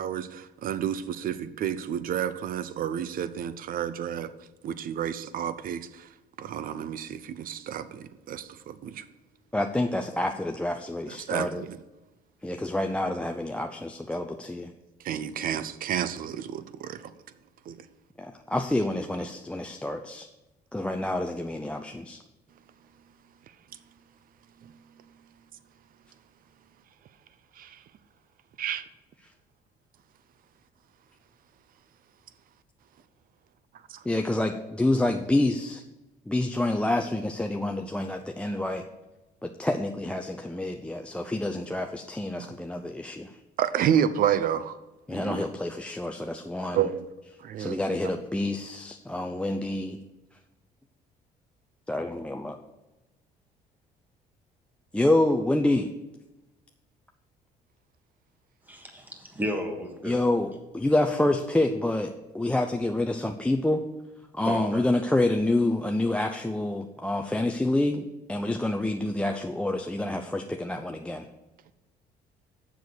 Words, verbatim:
hours, undo specific picks with draft clients, or reset the entire draft, which erase all picks. But hold on, let me see if you can stop it. That's the fuck with you. But I think that's after the draft is already started. After. Yeah, because right now it doesn't have any options available to you. Can you cancel? Cancel is what the word I'm looking for. Yeah, I'll see it when it's when it's when it starts. Because right now it doesn't give me any options. Yeah, because like dudes like Beast, Beast joined last week and said he wanted to join at the invite, but technically hasn't committed yet. So if he doesn't draft his team, that's gonna be another issue. Uh, he'll play though. Yeah, I know he'll play for sure. So that's one. Oh, so we gotta hit up Beast, um, Wendy. Sorry, let me make him up. Yo, Wendy. Yo. Yo, you got first pick, but we have to get rid of some people. Um, we're gonna create a new a new actual uh, fantasy league, and we're just gonna redo the actual order. So you're gonna have first pick in that one again.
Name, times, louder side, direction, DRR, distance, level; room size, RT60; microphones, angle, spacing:
voice 1, 0.0-4.3 4.6-6.1 6.4-9.0 11.3-11.8 15.0-17.0 17.7-17.8 24.6-24.7 27.6-27.8 28.6-28.8 33.9-34.0 42.4-42.5 43.6-44.8 45.1-45.5 46.7-47.0 47.4-47.8, right 9 dB, 55° right, 14 dB, 0.6 m, -30 dB
voice 2, 9.5-11.6 12.4-14.7 18.2-20.3 20.7-22.2 34.0-35.8 36.3-38.8 39.4-43.4 45.1-46.9 47.6-50.0 51.9-52.6 54.9-55.9 60.0-63.8 64.3-71.3, left 1 dB, 5° left, 3 dB, 0.5 m, -27 dB
voice 3, 58.7-60.3 64.4-64.8, equal, 10° right, 3 dB, 1.7 m, -33 dB
7.3 x 6.2 x 6.7 m, 1.0 s
cardioid pair, 110°, 17 cm